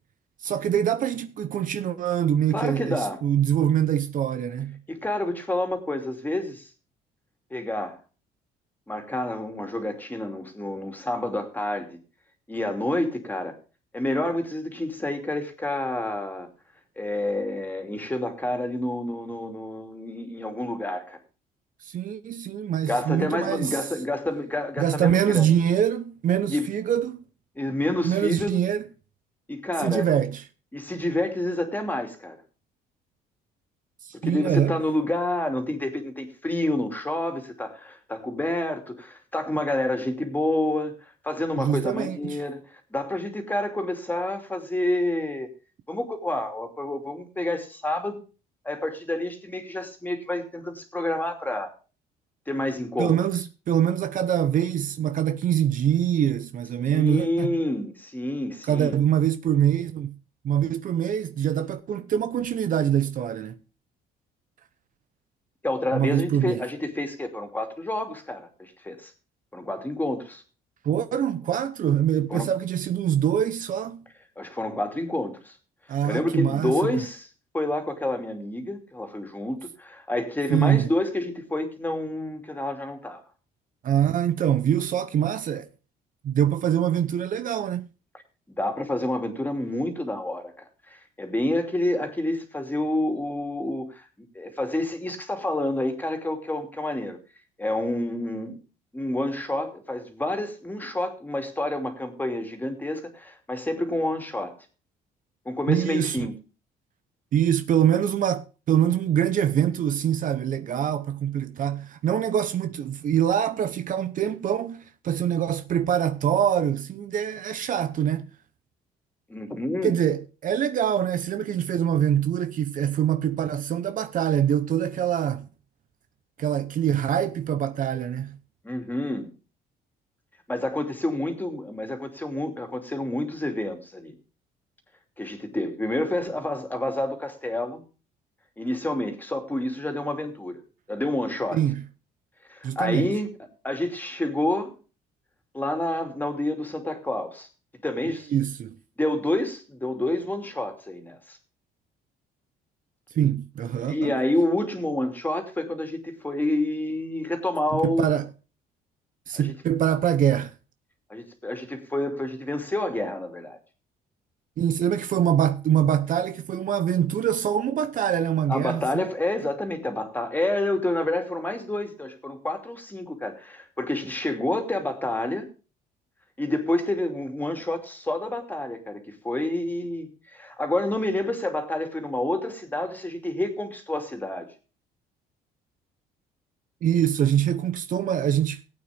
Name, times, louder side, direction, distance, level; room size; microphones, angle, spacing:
voice 1, 0.4-4.8 21.8-23.8 24.8-27.2 28.0-28.8 29.8-30.4 34.0-34.8 41.6-42.4 53.0-57.5 58.7-60.2 60.4-63.6 65.9-66.7 70.8-74.0 75.9-77.1 80.5-80.9 83.8-85.7 86.2-87.9 105.7-106.3 107.3-118.2 119.8-125.5 126.4-128.4 141.5-141.8 142.6-143.2 148.0-148.8 153.1-154.1 157.7-158.3 159.3-160.5 164.6-169.1 186.8-188.6, right 10 dB, 55° right, 0.9 m, -24 dB
voice 2, 2.5-3.2 4.9-6.7 7.5-8.0 8.9-12.0 12.5-13.6 13.9-16.5 17.0-21.2 22.9-25.5 26.5-26.7 27.5-28.5 29.5-30.1 30.7-32.4 34.2-40.9 41.2-45.5 45.9-48.2 48.6-51.7 52.5-53.2 56.9-59.0 65.6-69.1 69.5-70.4 72.3-72.5 74.4-75.6 76.0-77.3 77.5-83.2 88.5-97.2 97.6-98.6 98.9-104.5 105.4-106.3 119.3-120.0 128.6-129.3 130.5-134.2 135.2-137.8 138.6-140.6 140.9-141.6 142.5-143.3 143.6-144.7 145.5-147.5 147.8-148.3 149.0-151.4 153.9-158.1 159.3-159.5 161.1-163.6 168.5-175.5 176.4-184.5, left 1 dB, 10° left, 2.8 m, -28 dB
17.0 x 8.8 x 3.5 m
cardioid pair, 110°, 17 cm